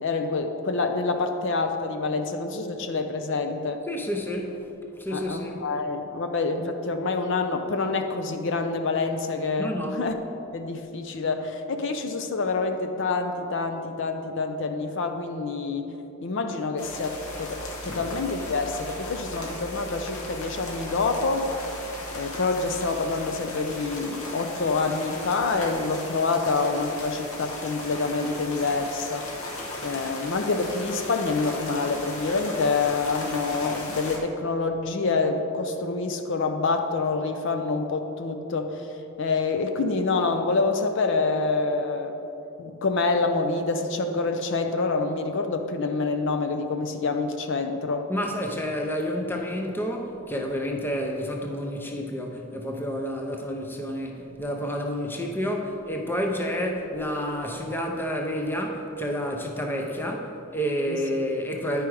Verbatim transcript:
Era in que quella nella parte alta di Valencia, non so se ce l'hai presente. Sì, sì, sì. Sì, sì, Ah, sì. okay. Vabbè, infatti ormai è un anno, però non è così grande Valencia No, che no. è difficile. È che io ci sono stata veramente tanti, tanti, tanti, tanti anni fa, quindi immagino che sia to totalmente diversa, perché poi ci sono ritornata circa dieci anni dopo, eh, però già stiamo parlando sempre di otto anni fa e l'ho trovata una città completamente diversa. Eh, ma anche perché in Spagna è normale, praticamente hanno delle tecnologie, costruiscono, abbattono, rifanno un po' tutto. Eh, e quindi no, no, volevo sapere com'è la Movida, se c'è ancora il centro, ora non mi ricordo più nemmeno il nome di come si chiama il centro. Ma sai, c'è l'aiuntamento, che ovviamente è di fatto un municipio, è proprio la, la traduzione della parola municipio, e poi c'è la Ciudad Vella, cioè la città vecchia, Sì. e, e quel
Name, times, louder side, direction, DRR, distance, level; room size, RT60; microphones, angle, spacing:
voice 1, 0.0-3.8 5.1-10.1 10.5-15.9 16.2-21.5 22.1-29.4 29.8-38.9 39.2-42.1 42.6-48.1 60.9-61.0, left 3 dB, 55° left, 6 dB, 0.5 m, -27 dB
voice 2, 3.9-4.7 5.0-5.6 9.6-10.0 17.9-18.0 48.1-61.9, equal, 10° left, 1 dB, 0.5 m, -29 dB
sound 1, 16.8-34.2, left 1 dB, 75° left, 1.2 m, -37 dB
10.0 x 4.7 x 4.7 m, 2.9 s
head